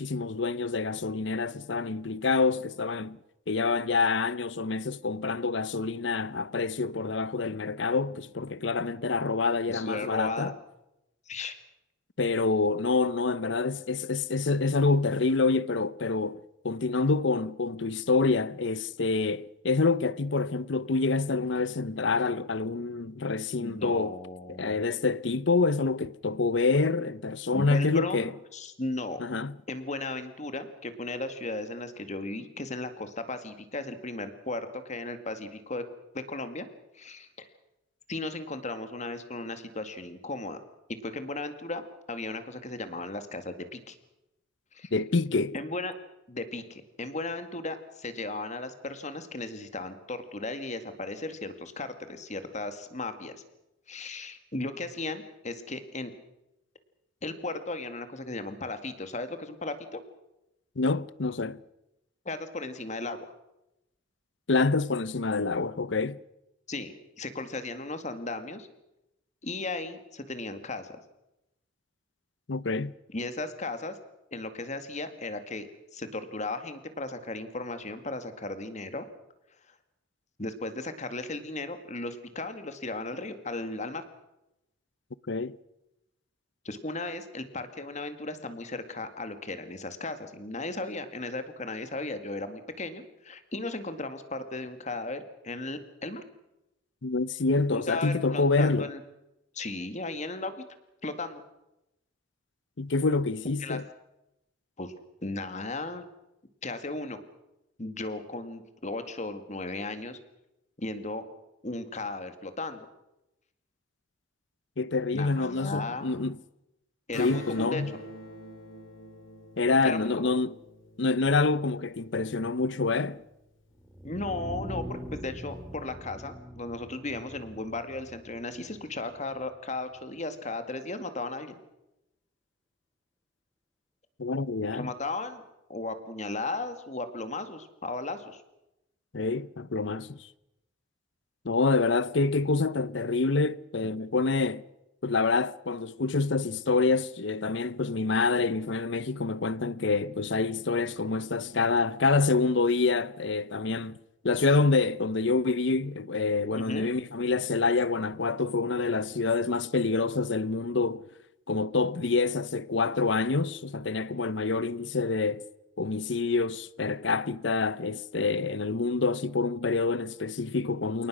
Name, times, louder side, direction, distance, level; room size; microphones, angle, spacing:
voice 1, 0.0-3.2 3.5-10.5 12.2-16.4 16.6-24.1 24.6-28.3 29.2-29.6 44.9-45.5 60.8-61.6 64.5-66.2 72.5-72.9 85.3-85.5 97.0-98.9 102.8-103.8 114.8-116.4 117.2-117.9 119.6-120.5 121.0-123.2 134.2-134.9 139.1-140.3 141.4-144.6 145.0-154.0 154.2-161.0 161.5-165.4 165.8-171.1, left 3 dB, 65° left, 0.7 m, -27 dB
voice 2, 9.7-10.5 11.3-11.6 23.6-24.8 27.5-29.2 29.7-35.8 36.1-36.7 36.9-37.3 38.1-40.6 41.0-41.8 42.1-44.0 44.7-44.9 45.5-45.9 46.3-53.4 53.9-56.1 57.2-60.0 62.3-63.2 66.7-68.7 69.4-71.0 73.1-74.0 74.3-79.0 80.4-84.0 86.6-96.2 97.7-99.0 99.5-100.6 101.0-101.4 103.6-103.8 104.8-104.9 105.2-106.0 106.6-107.2 107.8-110.2 110.8-111.2 111.6-112.9 115.1-116.1 117.1-117.8 119.8-120.3 124.0-131.5 134.7-135.4 135.7-138.4 156.6-156.9, left 2 dB, 35° left, 2.1 m, -36 dB
Acoustic guitar / Strum, 117.1-123.3 123.7-123.8, left 1 dB, 80° left, 3.2 m, -44 dB
Low spacey sound, 123.8-129.8, equal, 5° right, 2.6 m, -43 dB
28.5 x 18.5 x 6.2 m
head